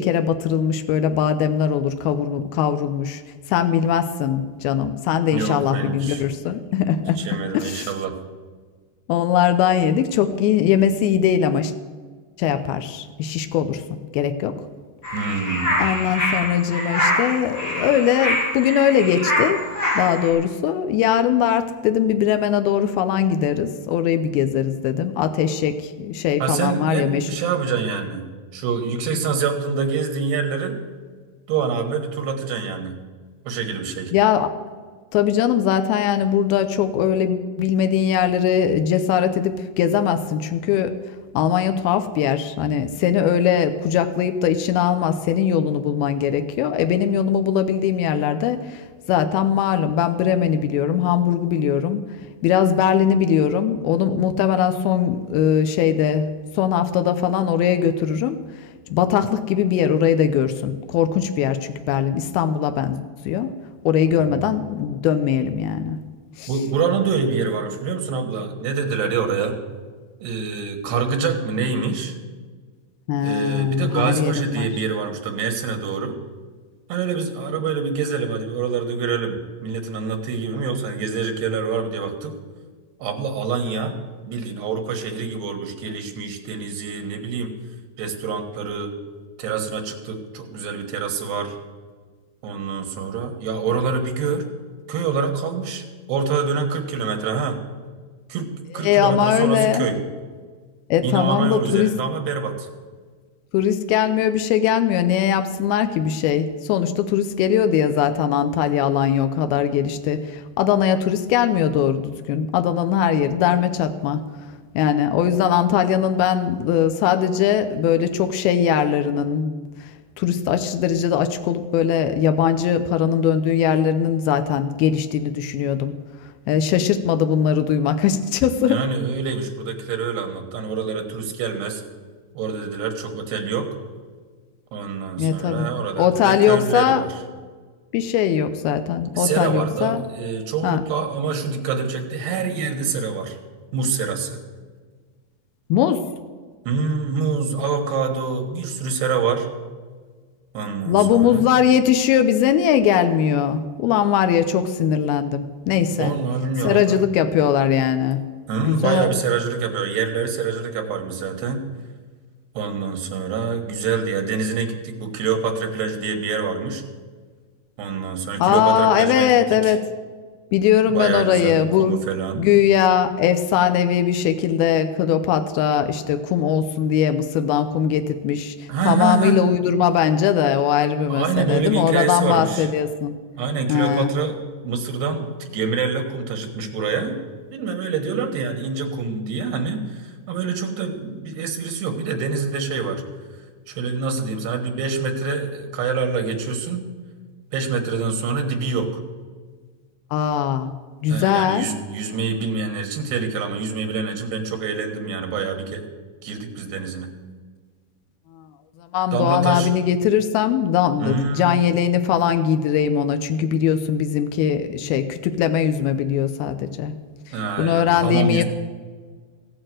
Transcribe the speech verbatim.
Bir kere batırılmış böyle bademler olur, kavrul- kavrulmuş. Sen bilmezsin canım. Sen de Yok inşallah bir ben gün hiç, görürsün. hiç yemedim inşallah. Onlardan yedik. Çok iyi, yemesi iyi değil ama şey yapar. Bir şişko olursun. Gerek yok. Hmm. Ondan sonracığıma işte öyle bugün öyle geçti daha doğrusu. Yarın da artık dedim bir Bremen'e doğru falan gideriz. Orayı bir gezeriz dedim. Ateşek şey Ha falan sen var ya hep meşhur. şey yapacaksın yani. Şu yüksek lisans yaptığında gezdiğin yerleri Doğan abime bir turlatacaksın yani. O şekilde bir şey. Ya tabii canım zaten yani burada çok öyle bilmediğin yerleri cesaret edip gezemezsin. Çünkü Almanya tuhaf bir yer. Hani seni öyle kucaklayıp da içine almaz. Senin yolunu bulman gerekiyor. E benim yolumu bulabildiğim yerlerde zaten malum. Ben Bremen'i biliyorum, Hamburg'u biliyorum. Biraz Berlin'i biliyorum. Onu muhtemelen son e, şeyde, son haftada falan oraya götürürüm. Bataklık gibi bir yer, orayı da görsün. Korkunç bir yer çünkü Berlin. İstanbul'a benziyor. Orayı görmeden dönmeyelim yani. Bu, buranın da öyle bir yeri varmış biliyor musun abla? Ne dediler ya oraya? Ee, Kargıcak mı neymiş? He, Ee, bir de öyle bir Gazipaşa yerim diye bir var. yeri varmış da Mersin'e doğru. Hani öyle biz arabayla bir gezelim hadi bir oraları da görelim. Milletin anlattığı gibi mi yoksa hani gezilecek yerler var mı diye baktım. Abla Alanya bildiğin Avrupa şehri gibi olmuş. Gelişmiş denizi ne bileyim restoranları terasına çıktık. Çok güzel bir terası var. Ondan sonra ya oraları bir gör. Köy olarak kalmış. Ortada dönen kırk kilometre ha. kırk, kırk E kilometre ama sonrası öyle. köy. E Yine ana tamam da yol üzerinde turist ama berbat. turist gelmiyor bir şey gelmiyor. Niye yapsınlar ki bir şey? Sonuçta turist geliyor diye zaten Antalya Alanya o kadar gelişti. Adana'ya turist gelmiyor doğru düzgün. Adana'nın her yeri derme çatma. Yani o yüzden Antalya'nın ben e, sadece böyle çok şey yerlerinin turist aşırı derecede açık olup böyle yabancı paranın döndüğü yerlerinin zaten geliştiğini düşünüyordum. E, şaşırtmadı bunları duymak açıkçası. Yani öyleymiş buradakiler öyle anlattı. Hani oralara turist gelmez. Orada dediler çok otel yok. Ondan Ya tabii. sonra orada Otel dediler köyleri yoksa var. bir şey yok zaten. Otel Sera var da yoksa e, ha. çoğunlukla ama şu dikkatimi çekti. Her yerde sera var. Muz serası. Muz. Hmm, muz, avokado, bir sürü sera var. Ondan La bu sonra. muzlar yetişiyor bize niye gelmiyor? Ulan var ya çok sinirlendim. Neyse. Vallahi bilmiyorum abla. Seracılık yapıyorlar yani. Hmm, bayağı bir Güzel. seracılık yapıyor. Yerleri seracılık yaparmış zaten. Ondan sonra güzeldi ya. Denizine gittik. Bu Kleopatra plajı diye bir yer varmış. Ondan sonra Kleopatra Aa plajına evet gittik. evet. Biliyorum ben Bayağı orayı. güzeldi. Kumu Bu falan. güya efsanevi bir şekilde Kleopatra işte kum olsun diye Mısır'dan kum getirtmiş. Ha ha ha. Tamamıyla uydurma bence de o ayrı bir Aynen mesele öyle değil bir mi? hikayesi Oradan varmış. bahsediyorsun. Aynen Ha. Kleopatra Mısır'dan gemilerle kum taşıtmış buraya. Bilmem öyle diyorlardı yani ince kum diye hani. Ama öyle çok da bir esprisi yok. Bir de denizde şey var. Şöyle nasıl diyeyim sana bir beş metre kayalarla geçiyorsun. beş metreden sonra dibi yok. Aa, Ee, yani güzel. yüz, yüzmeyi bilmeyenler için tehlikeli ama yüzmeyi bilenler için ben çok eğlendim yani bayağı bir ke- girdik biz denizine. O zaman Damla Doğan taş. abini getirirsem da, can Hmm. yeleğini falan giydireyim ona. Çünkü biliyorsun bizimki şey kütükleme yüzme biliyor sadece. Bunu Ha, öğrendiğim hamam yüz iyi.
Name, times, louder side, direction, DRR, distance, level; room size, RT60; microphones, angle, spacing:
voice 1, 0.0-3.2 3.5-7.2 7.5-7.9 9.1-11.7 12.4-14.6 15.8-19.6 19.9-27.3 34.1-34.5 35.1-40.9 41.3-48.8 49.1-52.1 52.4-56.3 56.5-58.4 58.9-63.0 63.2-63.5 63.9-66.0 66.4-66.5 73.1-74.7 98.7-99.9 100.9-101.9 103.5-114.2 114.7-119.6 119.8-119.9 120.2-126.0 126.5-128.8 135.2-135.7 136.0-137.0 137.9-140.0 140.6-140.8 145.7-146.0 150.9-156.1 156.6-158.2 158.7-159.1 168.4-169.8 170.5-172.0 172.4-183.1 183.7-184.1 200.1-200.7 201.0-201.7 208.8-216.9 217.6-218.4, left 9 dB, 80° left, 8 dB, 2.5 m, -20 dB
voice 2, 5.3-6.2 7.1-8.1 15.1-15.9 26.4-28.3 28.5-30.8 31.5-32.9 33.5-34.1 64.1-64.5 66.5-69.6 70.2-72.2 73.2-76.2 76.9-82.4 83.0-84.0 84.3-87.5 88.0-88.9 89.4-91.6 92.4-94.5 94.9-97.6 98.3-100.0 101.0-102.7 128.6-131.8 132.4-133.7 134.7-137.1 139.2-143.4 143.7-144.4 146.7-149.5 150.6-151.5 155.9-157.1 158.5-161.6 162.6-166.8 167.8-169.8 170.9-172.5 178.7-179.4 181.1-182.7 183.4-184.4 184.6-187.2 187.5-193.0 193.7-196.9 197.5-198.9 201.1-205.8 206.2-207.1 209.1-209.7 211.0-211.5 217.3-218.4, right 5 dB, 85° right, 5 dB, 3.6 m, -25 dB
FL Keys Frogs, 15.0-20.3, left 1 dB, 30° left, 5.9 m, -24 dB
15.5 x 8.9 x 7.7 m, 1.5 s
omnidirectional pair, 4.7 m